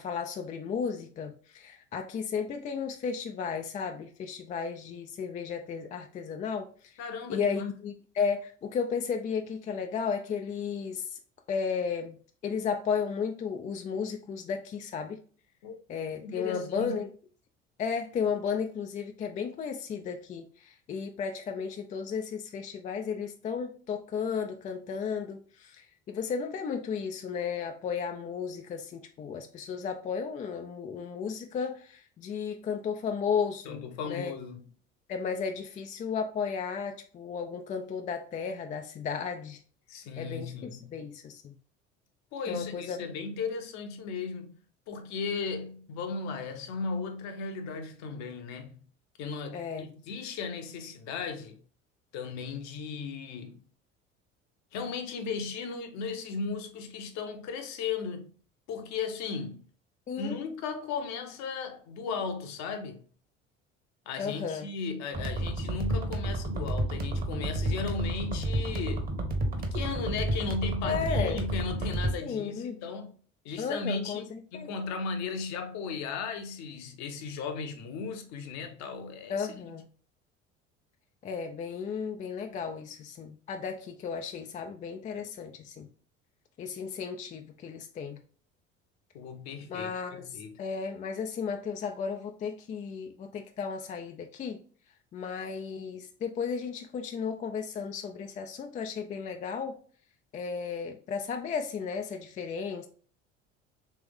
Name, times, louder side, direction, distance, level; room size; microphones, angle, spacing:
voice 1, 0.0-6.9 7.3-11.2 11.5-12.2 12.4-15.2 15.9-17.1 17.8-34.3 35.1-39.6 40.2-41.5 42.5-43.0 49.5-49.9 60.1-60.3 64.2-64.7 70.8-71.4 72.2-72.8 73.6-74.2 74.5-74.7 79.3-79.9 81.2-85.9 86.6-88.2 89.7-94.6 95.1-99.8 100.3-102.9, left 6 dB, 20° left, 0.4 m, -34 dB
voice 2, 7.0-7.7 15.6-15.8 16.2-17.0 33.7-34.6 39.9-41.0 42.3-44.5 44.9-48.8 49.2-51.6 52.1-53.6 54.7-58.3 58.7-59.7 60.2-63.0 64.1-69.1 69.7-73.1 73.4-79.5 89.1-90.6, left 5 dB, 50° left, 0.9 m, -36 dB
sound 1, 65.1-72.2, right 1 dB, 25° right, 1.0 m, -31 dB
3.4 x 3.3 x 3.4 m
figure-of-eight pair, 65°, 36 cm